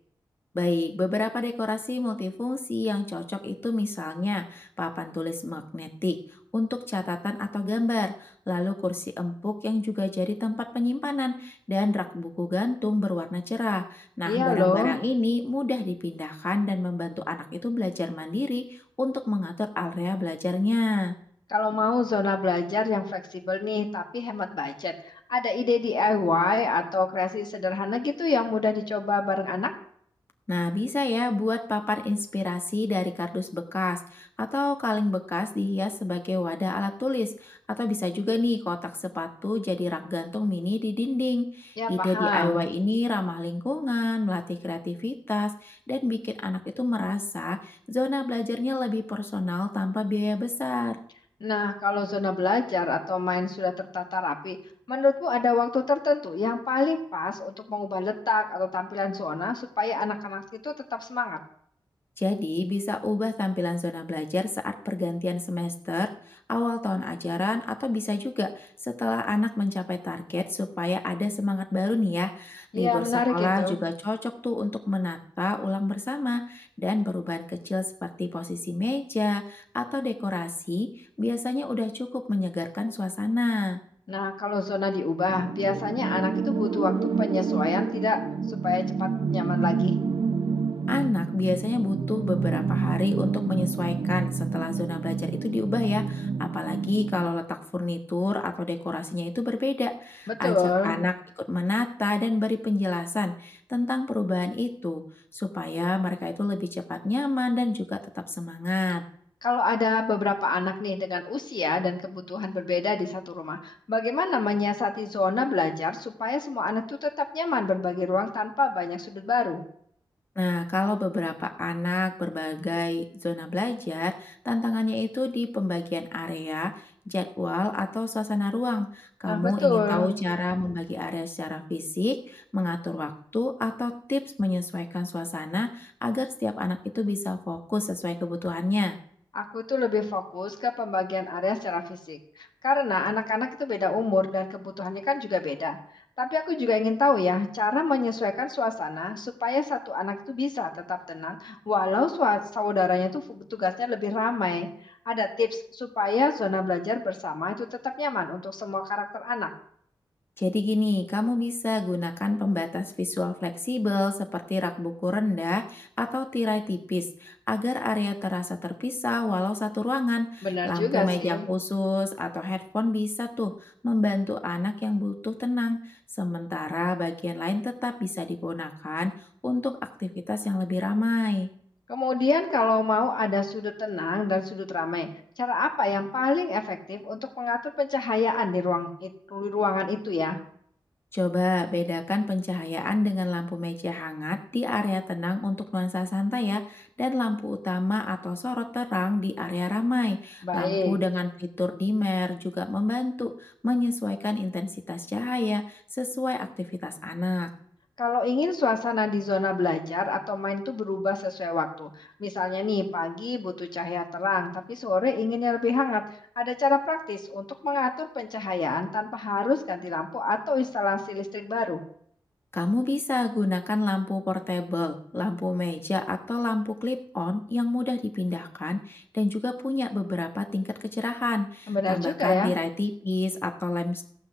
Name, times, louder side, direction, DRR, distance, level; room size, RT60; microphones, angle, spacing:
voice 1, 0.5-6.2 6.5-21.1 30.5-51.0 62.2-83.8 90.9-105.0 105.3-109.0 120.3-139.0 160.4-179.1 179.4-181.5 191.1-207.5 222.5-234.0, left 2 dB, 25° left, 3 dB, 1.4 m, -28 dB
voice 2, 14.3-15.0 21.5-29.7 41.8-42.7 51.4-54.6 54.9-61.4 72.7-73.8 84.1-88.2 88.5-90.0 100.3-101.0 109.4-119.6 129.3-130.1 139.3-159.5 170.4-171.5 181.9-185.1 185.4-190.4 200.4-200.9 208.0-216.0 216.4-221.8 231.7-232.5, left 4 dB, 60° left, 5 dB, 1.5 m, -27 dB
sound 1, 85.3-97.3, right 5 dB, 75° right, 0.7 m, -28 dB
14.5 x 5.7 x 8.0 m, 0.64 s
cardioid pair, 65°, 8 cm